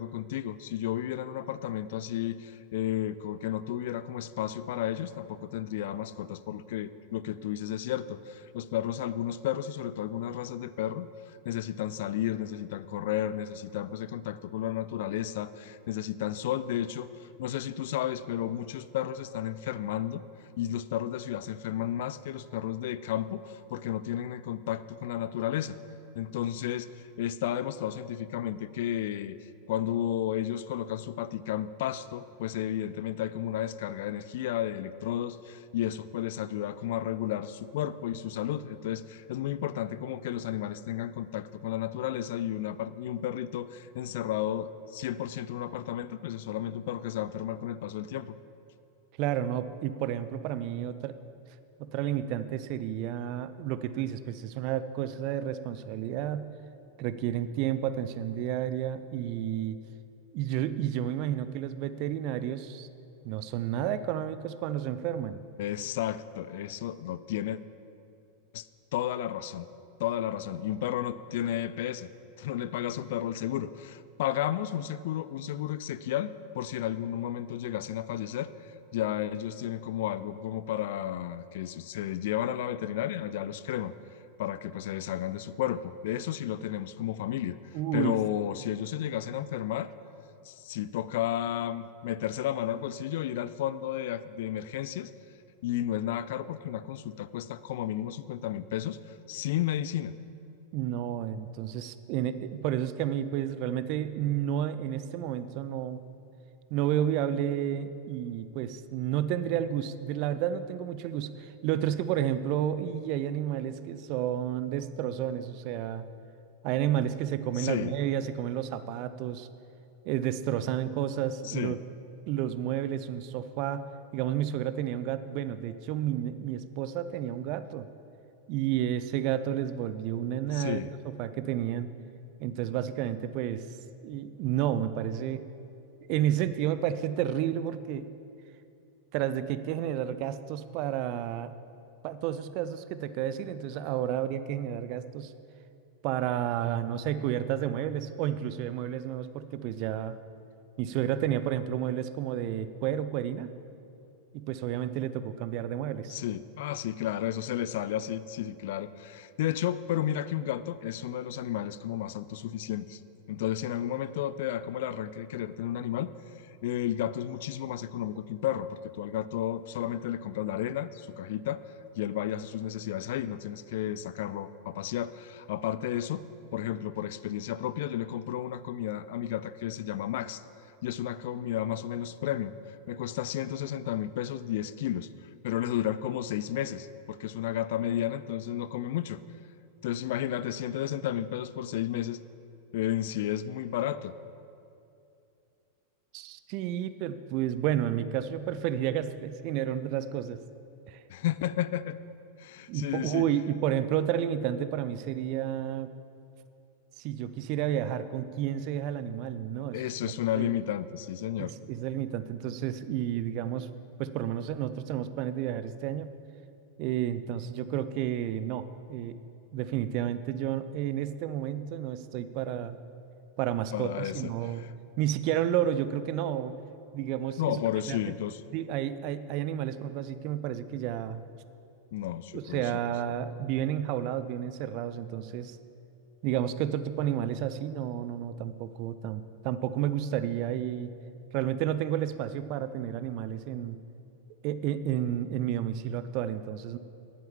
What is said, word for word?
contigo. Si yo viviera en un apartamento así, eh, co- que no tuviera como espacio para ellos, tampoco tendría mascotas, por lo que lo que tú dices es cierto. Los perros, algunos perros y sobre todo algunas razas de perro necesitan salir, necesitan correr, necesitan pues el contacto con la naturaleza, necesitan sol. De hecho, no sé si tú sabes, pero muchos perros se están enfermando y los perros de ciudad se enferman más que los perros de campo porque no tienen el contacto con la naturaleza. Entonces, está demostrado científicamente que cuando ellos colocan su patica en pasto, pues evidentemente hay como una descarga de energía, de electrodos, y eso pues les ayuda como a regular su cuerpo y su salud. Entonces, es muy importante como que los animales tengan contacto con la naturaleza y, una, y un perrito encerrado cien por ciento en un apartamento, pues es solamente un perro que se va a enfermar con el paso del tiempo. Claro, ¿no? Y por ejemplo, para mí otra, otra limitante sería lo que tú dices, pues es una cosa de responsabilidad, requieren tiempo, atención diaria y, y yo, y yo me imagino que los veterinarios no son nada económicos cuando se enferman. Exacto, eso lo tiene toda la razón, toda la razón. Y un perro no tiene E P S, tú no le pagas a un perro el seguro. Pagamos un seguro, un seguro exequial por si en algún momento llegasen a fallecer. Ya ellos tienen como algo como para que se se llevan a la veterinaria, allá los creman para que pues se deshagan de su cuerpo. De eso sí lo tenemos como familia. Uy, Pero si ellos se llegasen a enfermar, sí toca meterse la mano al bolsillo, ir al fondo de, de emergencias y no es nada caro porque una consulta cuesta como mínimo cincuenta mil pesos sin medicina. no, entonces, en e- por eso es que a mí, pues realmente no, en este momento no, no veo viable y pues no tendría el gusto, la verdad no tengo mucho el gusto. Lo otro es que, por ejemplo, y hay animales que son destrozones, o sea, hay animales que se comen las Sí, medias, se comen los zapatos, eh, destrozan cosas, lo- sí, los muebles, un sofá. Digamos, mi suegra tenía un gato, bueno, de hecho, mi, mi esposa tenía un gato y ese gato les volvió una nada sí. el sofá que tenían. Entonces, básicamente, pues, y no, me parece, en ese sentido me parece terrible porque tras de que hay que generar gastos para, para todos esos gastos que te acabo de decir, entonces ahora habría que generar gastos para, no sé, cubiertas de muebles o incluso de muebles nuevos porque pues ya mi suegra tenía, por ejemplo, muebles como de cuero, cuerina y pues obviamente le tocó cambiar de muebles. Sí, ah, sí, claro, eso se le sale así, sí, sí, claro. De hecho, pero mira que un gato es uno de los animales como más autosuficientes. Entonces, si en algún momento te da como el arranque de querer tener un animal, eh, el gato es muchísimo más económico que un perro, porque tú al gato solamente le compras la arena, su cajita, y él va y hace sus necesidades ahí, no tienes que sacarlo a pasear. Aparte de eso, por ejemplo, por experiencia propia, yo le compro una comida a mi gata que se llama Max, y es una comida más o menos premium. Me cuesta ciento sesenta mil pesos diez kilos, pero le duran como seis meses, porque es una gata mediana, entonces no come mucho. Entonces imagínate, ciento sesenta mil pesos por seis meses, eh, en sí es muy barato. Sí, pero pues bueno, en mi caso yo preferiría gastar ese dinero en otras cosas. Y, po- Sí, sí, uy, y sí. por ejemplo, otra limitante para mí sería si yo quisiera viajar, ¿con quién se deja el animal? No, es Eso es una realmente limitante, sí, señor. es, es limitante. Entonces, y digamos, pues por lo menos nosotros tenemos planes de viajar este año. Eh, entonces, yo creo que no, eh, definitivamente yo en este momento no estoy para, para Para mascotas, eso. sino ni siquiera un loro. Yo creo que no, digamos, No, eso que me hace. pobrecitos. Sí, hay, hay, hay animales, por ejemplo, así que me parece que ya. No, sí, O pobrecitos. sea, viven enjaulados, viven encerrados, entonces, digamos que otro tipo de animales así, no, no, no, tampoco, tam- tampoco me gustaría y realmente no tengo el espacio para tener animales en, e- e- en, en mi domicilio actual, entonces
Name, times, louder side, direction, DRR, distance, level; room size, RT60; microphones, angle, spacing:
voice 1, 0.0-17.1 17.4-20.2 20.6-25.8 26.2-29.4 29.7-48.4 65.6-67.6 68.5-68.7 68.9-69.7 70.0-72.1 72.4-78.5 78.9-84.0 84.4-87.6 87.9-89.9 90.4-95.1 95.6-99.0 99.3-100.2 117.6-117.9 121.4-121.8 130.5-130.9 156.1-163.0 163.3-166.1 166.6-171.6 172.0-180.4 180.8-182.5 182.9-185.1 185.4-189.2 189.8-192.2 192.7-194.1 201.1-202.0 202.4-203.3 209.7-211.5 223.7-224.7 227.4-228.4 231.9-232.6, left 11 dB, 55° left, 16 dB, 0.4 m, -32 dB
voice 2, 49.2-51.1 51.8-56.5 57.0-59.8 60.3-62.9 63.2-65.4 87.7-88.2 100.7-106.0 106.7-116.0 116.6-119.5 120.1-121.8 122.3-123.9 124.1-127.9 128.5-131.9 132.4-133.7 134.0-135.4 136.1-138.1 139.1-141.5 142.0-145.3 146.0-150.2 150.8-153.5 154.3-156.2 196.1-200.4 200.9-201.0 202.7-205.9 207.0-210.5 211.4-213.7 214.0-216.1 216.8-219.2 219.5-222.8 223.4-224.6 225.0-226.5 226.9-227.6 227.9-228.0 228.5-231.2 232.3-235.6 236.2-240.9 241.3-243.8 244.4-246.8, right 11 dB, 45° right, 13 dB, 0.5 m, -31 dB
10.5 x 9.1 x 7.1 m, 2.6 s
figure-of-eight pair, 90°, 0 cm